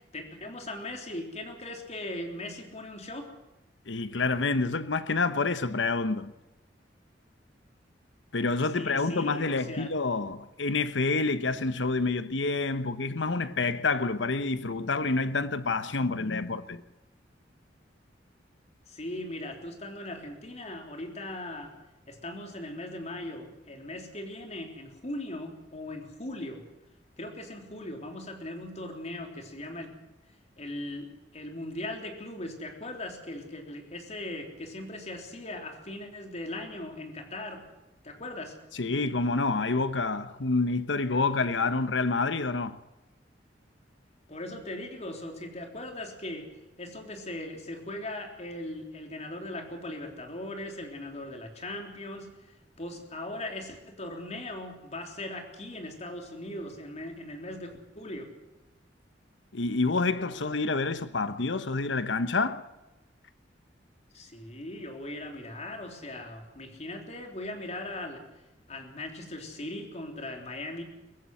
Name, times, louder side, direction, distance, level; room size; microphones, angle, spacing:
voice 1, 0.1-3.3 8.7-9.9 18.9-21.7 22.1-26.6 27.2-29.9 30.6-37.6 38.0-38.6 44.3-46.5 46.8-58.3 64.1-68.2 68.7-70.8, left 1 dB, 40° left, 3.6 m, -39 dB
voice 2, 3.9-6.3 8.3-16.8 38.7-42.8 59.5-62.7, left 3 dB, 90° left, 1.0 m, -28 dB
23.0 x 15.5 x 7.7 m
head